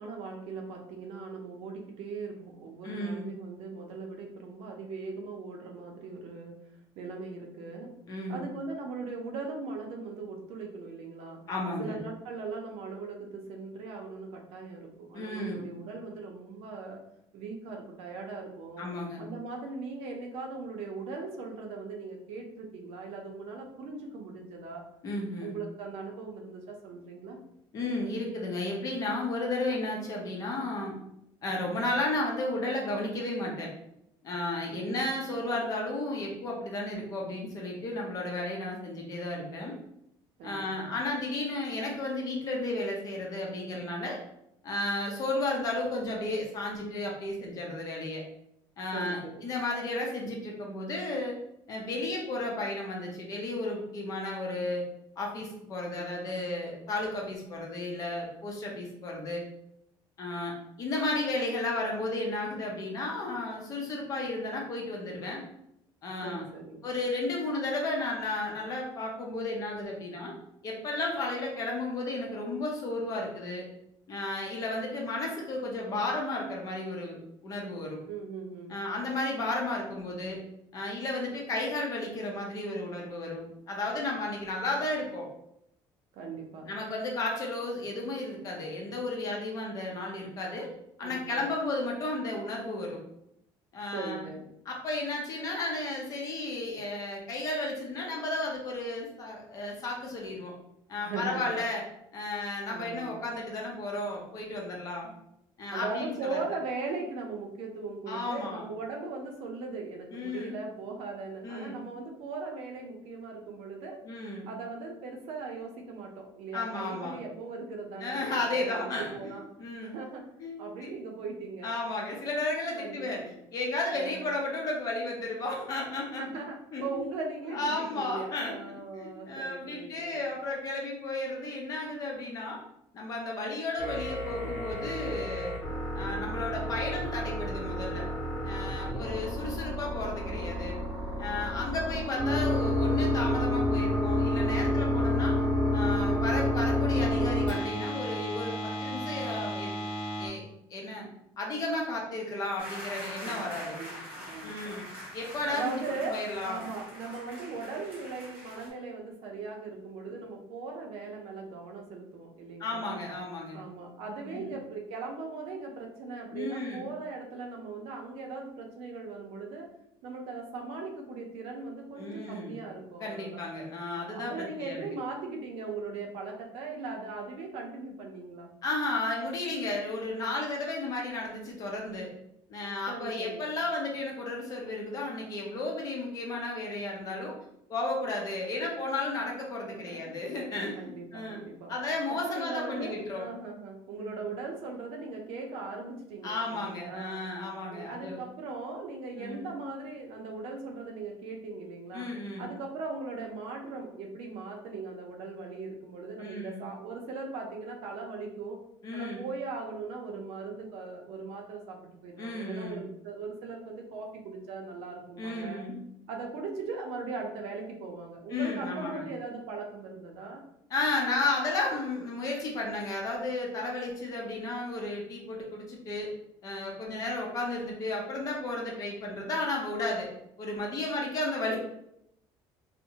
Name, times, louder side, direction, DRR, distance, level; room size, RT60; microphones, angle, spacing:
voice 1, 0.0-6.6 7.0-8.0 8.3-11.4 11.8-17.0 17.3-18.8 19.2-24.8 25.4-27.4 34.7-35.2 40.4-40.9 48.9-49.5 66.2-66.8 78.1-78.9 86.1-86.7 91.0-91.4 93.9-94.5 101.0-101.6 102.7-103.3 105.7-114.0 114.5-119.5 119.8-120.3 120.6-121.7 122.8-123.3 123.9-124.3 126.2-126.5 126.8-130.2 139.3-139.5 153.2-154.8 155.5-156.2 156.4-163.0 163.5-169.7 170.0-173.4 173.9-178.5 182.9-183.5 189.7-190.3 190.8-191.7 192.1-197.2 197.7-202.1 202.4-208.6 208.9-215.6 216.1-220.4, right 4 dB, 75° right, 2 dB, 0.5 m, -39 dB
voice 2, 2.8-3.3 8.1-8.5 11.5-12.0 15.1-15.7 18.8-19.2 25.0-25.6 27.7-30.9 31.4-33.7 34.2-39.7 40.4-44.2 44.6-48.2 48.8-51.4 51.7-54.8 55.2-59.4 60.2-65.4 66.0-66.4 66.8-70.3 70.6-73.6 74.1-78.0 78.7-80.4 80.7-85.3 86.7-90.7 91.0-93.0 93.7-94.2 94.7-100.5 100.9-101.8 102.1-105.1 105.6-106.4 108.1-108.6 110.1-110.6 111.4-111.8 114.0-114.5 116.5-117.2 118.0-120.0 120.4-120.9 121.6-126.4 126.7-127.1 127.5-128.6 128.9-132.6 132.9-135.5 135.9-138.1 138.4-140.8 141.2-145.4 145.7-149.7 150.2-151.1 151.4-153.8 154.4-154.9 155.1-155.8 156.1-156.7 160.1-160.2 162.6-163.6 164.3-164.6 166.3-166.9 172.0-172.6 173.0-174.8 178.6-182.1 182.5-187.4 187.7-191.4 191.7-193.3 194.0-194.3 196.2-198.2 199.2-199.5 201.9-202.5 206.2-206.6 208.8-209.3 212.2-212.8 215.2-215.8 218.3-219.0 220.7-226.1 226.4-230.1 230.4-231.6, left 2 dB, 35° left, -1 dB, 0.6 m, -33 dB
sound 1, 133.8-150.3, left 1 dB, 15° left, 0.9 m, -30 dB
sound 2, 152.6-158.7, equal, 15° right, 0.7 m, -44 dB
2.5 x 2.1 x 2.8 m, 0.77 s
cardioid pair, 175°, 10 cm